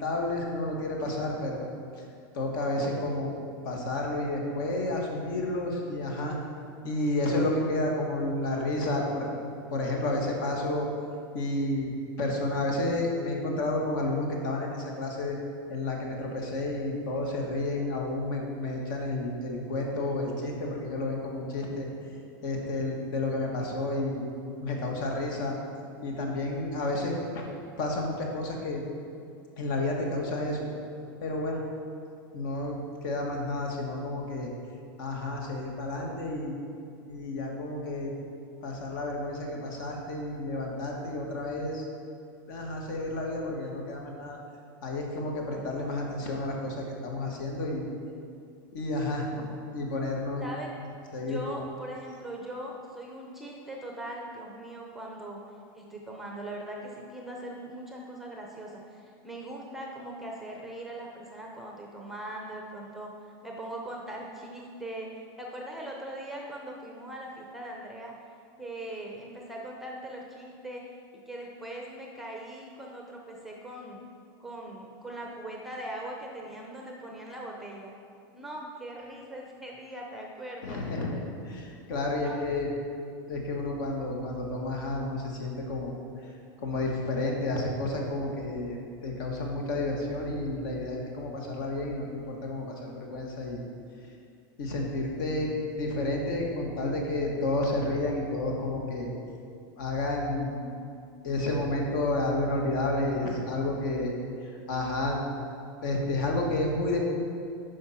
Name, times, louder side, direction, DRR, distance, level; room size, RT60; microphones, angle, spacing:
voice 1, 0.0-1.6 2.3-3.3 3.6-6.4 6.8-9.3 9.7-10.9 11.3-11.9 12.2-15.4 15.7-21.9 22.4-24.2 24.6-25.6 26.0-27.4 27.8-28.8 29.6-30.7 31.2-31.6 32.3-32.8 33.0-34.5 35.0-36.5 37.1-38.1 38.6-41.8 42.5-44.4 44.8-47.9 48.7-49.5 49.7-50.4 51.1-51.4 80.6-82.7 83.3-85.9 86.6-93.6 94.6-95.5 95.8-99.1 99.8-100.7 101.2-104.1 104.4-105.2 105.8-107.0, left 2 dB, 65° left, 0 dB, 1.7 m, -31 dB
voice 2, 45.1-45.9 50.4-50.7 51.2-55.4 55.7-68.1 68.6-70.8 71.3-74.0 74.4-77.9 78.3-80.9 82.0-82.4, right 1 dB, ahead, 0 dB, 0.6 m, -41 dB
9.5 x 5.3 x 5.7 m, 2.4 s
supercardioid pair, 175°, 12 cm